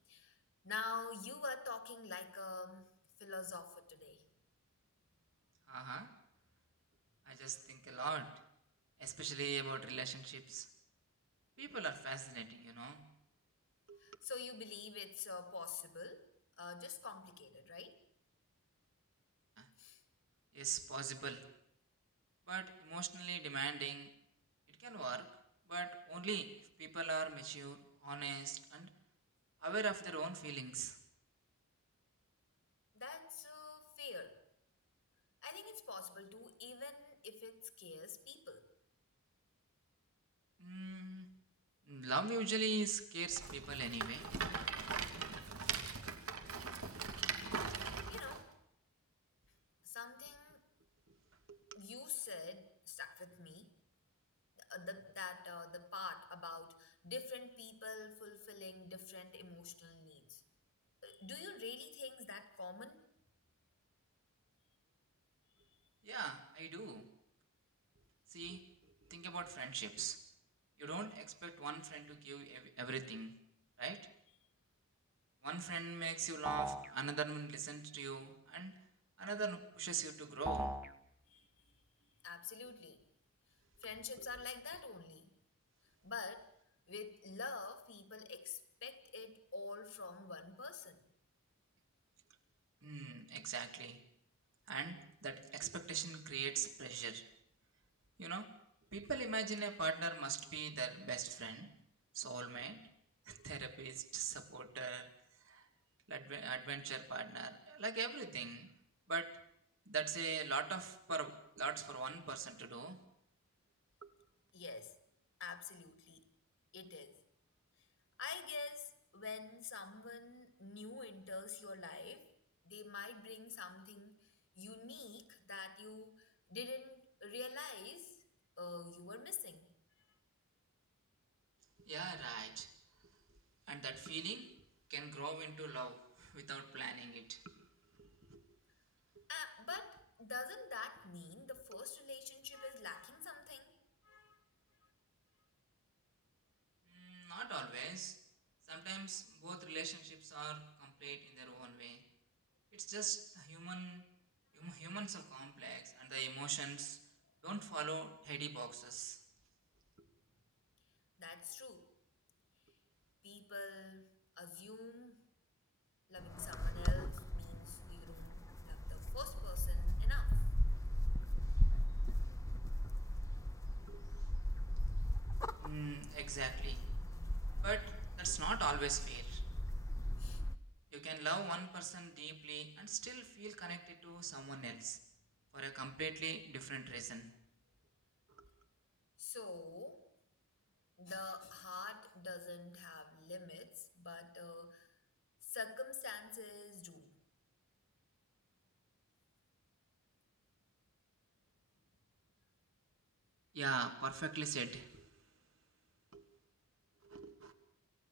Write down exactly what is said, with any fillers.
Now you were talking like a philosopher today. Uh huh. I just think a lot, especially about relationships. People are fascinating, you know. So you believe it's uh, possible, uh, just complicated, right? Yes, possible, but emotionally demanding. It can work, but only if people are mature, honest, and aware of their own feelings. That's uh, fair. I think it's possible too, even if it scares people. Mm, love usually scares people anyway. You know, something you said stuck with me. Uh, the, that uh, the part about different people fulfilling different emotional needs. Uh, Do you really think that common? Yeah, I do. See, think about friendships. You don't expect one friend to give ev- everything, right? One friend makes you laugh, another one listens to you, and another one pushes you to grow. Absolutely. Friendships are like that only. But with love, people expect it all from one person. Hmm, exactly. And that expectation creates pressure. You know, people imagine a partner must be their best friend, soulmate, therapist, supporter, adve- adventure partner, like everything. But that's a lot of for lots for one person to do. Yes, absolutely. It is. I guess when someone new enters your life, they might bring something unique that you didn't realize uh, you were missing. Yeah, right. And that feeling can grow into love without planning it. Uh, but doesn't that mean the first relationship is lacking something? Mm, not always. Sometimes both relationships are complete in their own way. It's just human hum- humans are complex and the emotions don't follow tidy boxes. That's true. People assume loving someone else means you don't love the first person enough. Mm, exactly. But that's not always fair. You can love one person deeply and still feel connected to someone else for a completely different reason. So, the heart doesn't have limits, but uh, circumstances do. Yeah, perfectly said.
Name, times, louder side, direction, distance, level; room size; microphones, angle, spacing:
voice 1, 0.6-2.9 3.2-4.2 14.0-16.3 16.6-18.0 19.8-20.0 32.9-34.4 35.4-38.6 48.1-48.5 49.8-50.6 51.7-53.7 54.6-60.4 61.0-63.0 81.3-83.0 83.8-85.3 86.0-86.5 86.9-91.0 114.5-114.9 115.4-116.2 116.7-117.2 118.2-122.3 122.6-128.2 128.6-129.7 139.3-143.7 144.0-144.4 161.2-161.9 163.2-164.1 164.4-165.2 166.1-170.4 171.9-172.0 176.6-176.7 177.0-177.7 180.2-180.4 189.2-190.0 191.0-194.9 195.5-197.1, left 4 dB, 60° left, 2.8 m, -47 dB
voice 2, 5.7-6.1 7.3-8.3 9.0-10.7 11.6-13.1 13.9-14.0 19.6-19.7 20.5-21.5 22.5-24.1 24.7-25.3 25.7-28.9 29.6-31.0 40.6-41.3 41.9-44.3 51.5-51.8 66.0-67.1 68.3-68.6 69.1-70.2 70.8-73.3 73.8-74.1 75.4-78.8 79.2-80.7 92.8-94.0 94.7-97.3 98.2-98.5 98.9-101.7 102.1-102.9 103.3-105.1 105.4-105.6 106.1-108.7 109.1-109.3 109.9-113.0 114.0-114.1 131.8-132.7 133.7-134.6 134.9-137.7 138.0-138.4 139.2-139.3 146.9-148.2 148.7-152.0 152.7-154.0 154.5-157.0 157.4-159.2 173.8-174.3 175.6-176.8 177.6-179.4 180.9-185.0 185.5-187.3 188.4-188.5 203.5-205.1 206.1-206.2 207.0-207.5, right 5 dB, 60° right, 2.6 m, -42 dB
Rattle, 43.3-48.4, right 5 dB, 90° right, 3.0 m, -41 dB
sound 1, 76.5-76.9 80.5-80.9, right 1 dB, 10° right, 1.4 m, -38 dB
sound 2, 166.2-180.5, equal, 15° left, 1.0 m, -37 dB
29.0 x 16.0 x 7.5 m
head